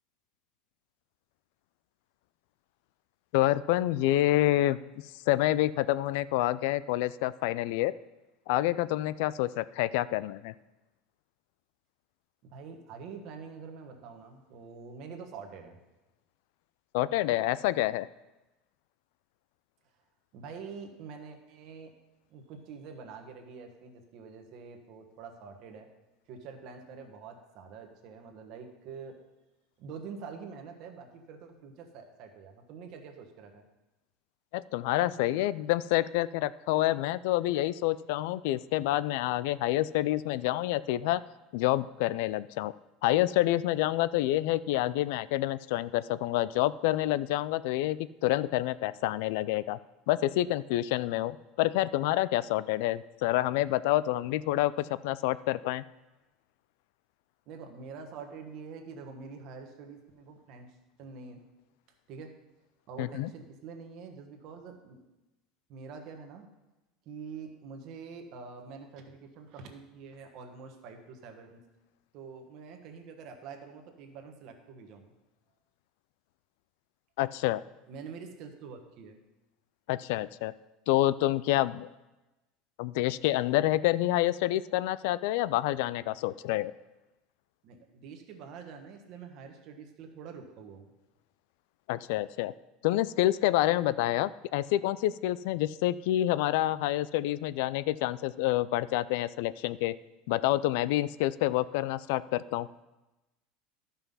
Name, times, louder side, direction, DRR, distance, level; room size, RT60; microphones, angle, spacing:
voice 1, 3.3-4.8 5.3-7.9 8.5-10.5 16.9-18.1 34.5-41.2 41.5-42.7 43.0-49.8 50.1-55.8 63.0-63.3 77.2-77.6 79.9-80.5 80.9-81.9 82.8-86.7 91.9-92.5 92.8-99.9 100.3-102.7, left 15 dB, 70° left, 18 dB, 0.3 m, -28 dB
voice 2, 12.4-15.8 20.3-21.9 22.3-25.9 26.3-29.2 29.8-33.6 57.5-61.4 62.1-62.3 62.9-65.0 65.7-66.5 67.0-71.6 72.1-75.1 77.9-79.2 87.6-90.9, right 5 dB, 50° right, 4 dB, 1.4 m, -46 dB
12.5 x 5.7 x 5.6 m, 1.0 s
supercardioid pair, 155°, 0 cm